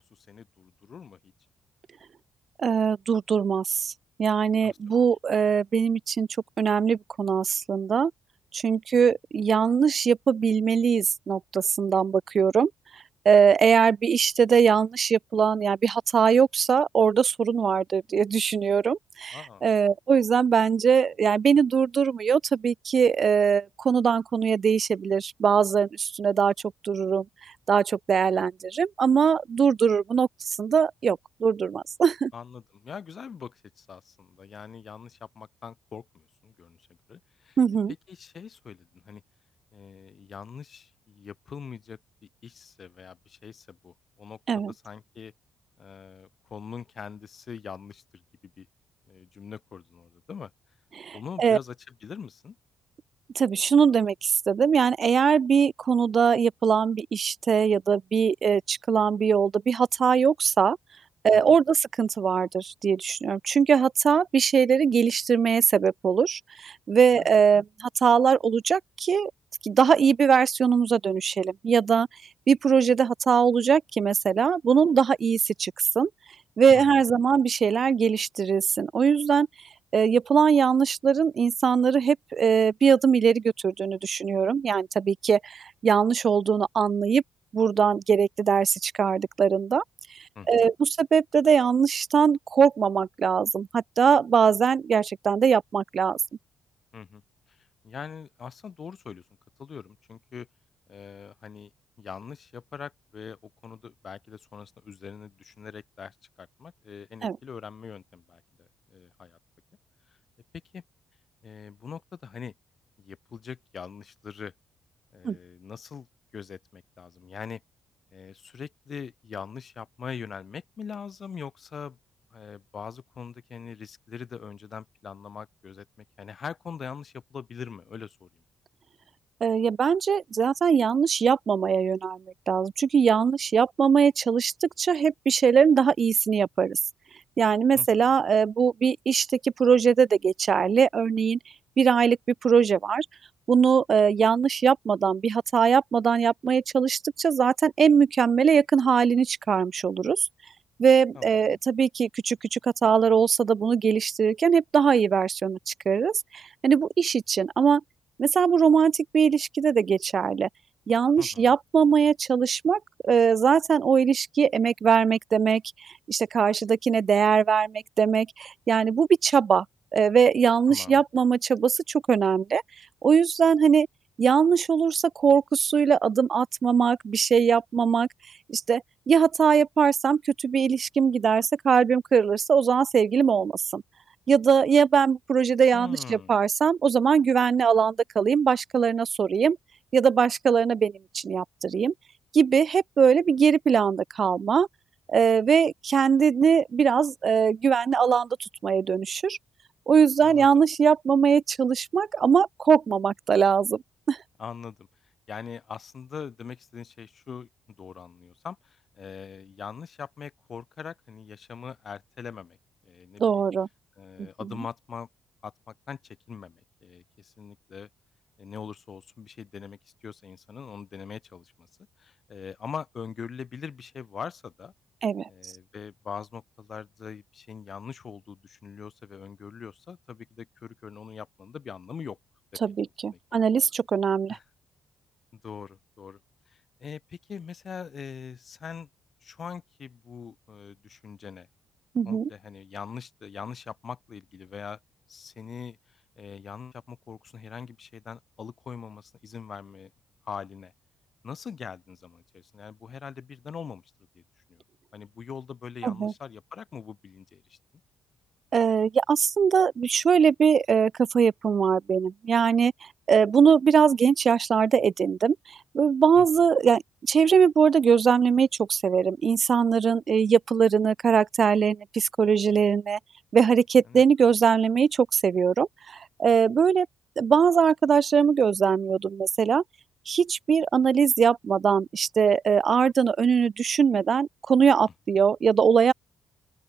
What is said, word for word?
Su seni durdurur mu hiç? Eee, durdurmaz. Yani, Nasıl? bu, eee, benim için çok önemli bir konu aslında. Çünkü yanlış yapabilmeliyiz noktasından bakıyorum. Eee, eğer bir işte de yanlış yapılan, yani, bir hata yoksa orada sorun vardır diye düşünüyorum. A! Eee, o yüzden bence, yani, beni durdurmuyor. Tabii ki, eee, konudan konuya değişebilir. Bazılarının üstüne daha çok dururum, daha çok değerlendiririm ama durdurur mu noktasında yok, durdurmaz. Anladım. Ya, güzel bir bakış açısı aslında. Yani, yanlış yapmaktan korkmuyorsun görünüşe göre. Hı E, hı. peki şey söyledin, hani, eee, yanlış yapılmayacak bir işse veya bir şeyse bu, o noktada Evet. sanki, eee, konunun kendisi yanlıştır gibi bir, eee, cümle kurdun orada, değil mi? Onu Eee, biraz açabilir misin? tabii şunu demek istedim, yani, eğer bir konuda yapılan bir işte ya da bir, eee, çıkılan bir yolda bir hata yoksa, Hı eee, hı. orada sıkıntı vardır diye düşünüyorum. Çünkü hata bir şeyleri geliştirmeye sebep olur ve, Evet. eee, hatalar olacak ki ki daha iyi bir versiyonumuza dönüşelim ya da bir projede hata olacak ki mesela bunun daha iyisi çıksın Hı ve her hı. zaman bir şeyler geliştirilsin. O yüzden Eee, yapılan yanlışların insanları hep, eee, bir adım ileri götürdüğünü düşünüyorum. Yani, tabii ki yanlış olduğunu anlayıp buradan gerekli dersi çıkardıklarında. Hı hı. Eee, bu sebeple de yanlıştan korkmamak lazım. Hatta bazen gerçekten de yapmak lazım. Hı hı. Yani, aslında doğru söylüyorsun, katılıyorum. Çünkü, eee, hani, yanlış yaparak ve o konuda belki de sonrasında üzerine düşünerek ders çıkartmak, eee, en Evet. etkili öğrenme yöntemi belki de, eee, hayattaki. E, peki, eee, bu noktada, hani, yapılacak yanlışları, Hı. eee, nasıl gözetmek lazım? Yani, eee, sürekli yanlış yapmaya yönelmek mi lazım yoksa, eee, bazı konudaki, hani, riskleri de önceden planlamak, gözetmek, hani, her konuda yanlış yapılabilir mi? Öyle sorayım. Eee, ya, bence zaten yanlış yapmamaya yönelmek lazım. Çünkü yanlış yapmamaya çalıştıkça hep bir şeylerin daha iyisini yaparız. Yani, Hı hı. mesela, eee, bu bir işteki projede de geçerli. Örneğin bir aylık bir proje var. Bunu, eee, yanlış yapmadan, bir hata yapmadan yapmaya çalıştıkça zaten en mükemmele yakın hâlini çıkarmış oluruz ve, Tamam. eee, tabii ki küçük küçük hatalar olsa da bunu geliştirirken hep daha iyi versiyonu çıkarırız. Hani, bu iş için ama mesela bu romantik bir ilişkide de geçerli. Hı Yanlış hı. yapmamaya çalışmak, eee, zaten o ilişkiye emek vermek demek, işte, karşıdakine değer vermek demek. Yani, bu bir çaba, eee, ve yanlış Tamam. yapmama çabası çok önemli. O yüzden, hani, yanlış olursa korkusuyla adım atmamak, bir şey yapmamak, işte, ya hata yaparsam, kötü bir ilişkim giderse, kalbim kırılırsa o zaman sevgilim olmasın. Ya da ya ben bu projede yanlış Hımm. yaparsam o zaman güvenli alanda kalayım, başkalarına sorayım ya da başkalarına benim için yaptırayım gibi hep böyle bir geri planda kalma, eee, ve kendini biraz, eee, güvenli alanda tutmaya dönüşür. O yüzden Anladım, yanlış yapmamaya çalışmak ama korkmamak da lazım. anladım. Yani, aslında demek istediğin şey şu, doğru anlıyorsam, eee, yanlış yapmaya korkarak, hani, yaşamı ertelememek, eee, ne bileyim, Doğru. Hı eee, hı. adım atma atmaktan çekinmemek, eee, kesinlikle, eee, ne olursa olsun bir şey denemek istiyorsa insanın onu denemeye çalışması. Eee, ama öngörülebilir bir şey varsa da, Evet. Eee, ve bazı noktalarda bir şeyin yanlış olduğu düşünülüyorsa ve öngörülüyorsa tabii ki de körü körüne onu yapmanın da bir anlamı yok demek Tabii ki. istemek Analiz istiyorum. çok önemli. Doğru, doğru. Eee, peki mesela, eee, sen şu anki bu, eee, düşüncene Hı hı. komple, hani, yanlış da yanlış yapmakla ilgili veya seni, eee, yanlış yapma korkusunu herhangi bir şeyden alıkoymamasına izin verme hâline nasıl geldin zaman içerisinde? Yani, bu herhâlde birden olmamıştır diye düşünüyorum. Hani, bu yolda böyle Evet. yanlışlar yaparak mı bu bilince eriştin? Eee, ya, aslında bir şöyle bir, eee, kafa yapım var benim. Yani, eee, bunu biraz genç yaşlarda edindim. Böyle Hı hı. bazı ya, çevremi bu arada gözlemlemeyi çok severim. İnsanların, eee, yapılarını, karakterlerini, psikolojilerini ve Ne hareketlerini güzel. gözlemlemeyi çok seviyorum. Eee, böyle, bazı arkadaşlarımı gözlemliyordum mesela. Hiçbir analiz yapmadan, işte, eee, ardını önünü düşünmeden konuya atlıyor ya da olaya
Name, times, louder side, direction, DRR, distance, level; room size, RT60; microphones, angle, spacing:
voice 1, 0.1-1.2 4.6-4.8 19.3-19.7 32.3-36.8 37.1-37.6 38.1-39.2 39.7-42.0 42.4-45.3 45.8-48.7 49.1-50.5 51.1-52.6 61.3-61.6 67.2-67.4 76.7-77.0 90.3-90.7 96.9-97.2 97.5-97.6 97.8-99.2 99.6-100.5 100.9-101.7 102.0-109.4 110.7-110.8 111.4-112.5 113.0-114.5 115.1-116.1 116.3-117.6 118.1-122.0 122.3-125.9 126.2-128.3 137.7-138.1 151.1-151.6 161.2-161.5 170.7-171.0 185.7-186.4 200.2-200.5 204.4-204.9 205.3-207.5 207.8-212.6 212.8-213.5 214.0-215.1 215.4-217.9 218.4-219.8 220.0-221.7 222.0-224.7 225.3-232.2 233.3-233.4 234.3-234.4 235.3-236.2 236.5-238.9 239.2-241.5 242.0-244.8 245.1-245.8 246.2-249.9 250.2-250.7 251.2-253.8 254.1-254.2 254.5-254.6 254.9-257.6 266.2-266.3 273.9-274.0, left 6 dB, 45° left, 7.8 m, -42 dB
voice 2, 2.6-3.9 4.2-6.3 6.6-8.1 8.5-12.7 13.2-26.5 26.8-27.2 27.7-32.3 37.6-37.9 44.5-44.7 50.9-51.6 53.3-60.8 61.2-69.3 69.6-72.1 72.5-76.1 76.6-79.5 79.9-87.2 87.5-89.8 90.5-96.2 107.2-107.4 115.2-115.4 129.4-132.2 132.5-136.8 137.4-141.4 141.8-142.2 142.4-143.0 143.5-150.2 150.8-157.8 158.2-160.5 160.9-165.6 166.1-169.6 169.9-172.6 173.0-173.9 174.2-178.1 178.5-183.8 184.3-189.6 189.9-191.9 192.3-194.7 195.1-199.4 199.9-203.8 204.1-204.2 213.2-213.7 225.0-225.3 232.6-234.4 241.9-242.3 255.8-256.1 258.5-262.7 263.1-265.4 265.7-266.8 267.1-273.0 273.3-276.9 277.2-279.6 280.1-285.9, right 7 dB, 45° right, 1.5 m, -21 dB
open air
cardioid pair, 110°, 0 cm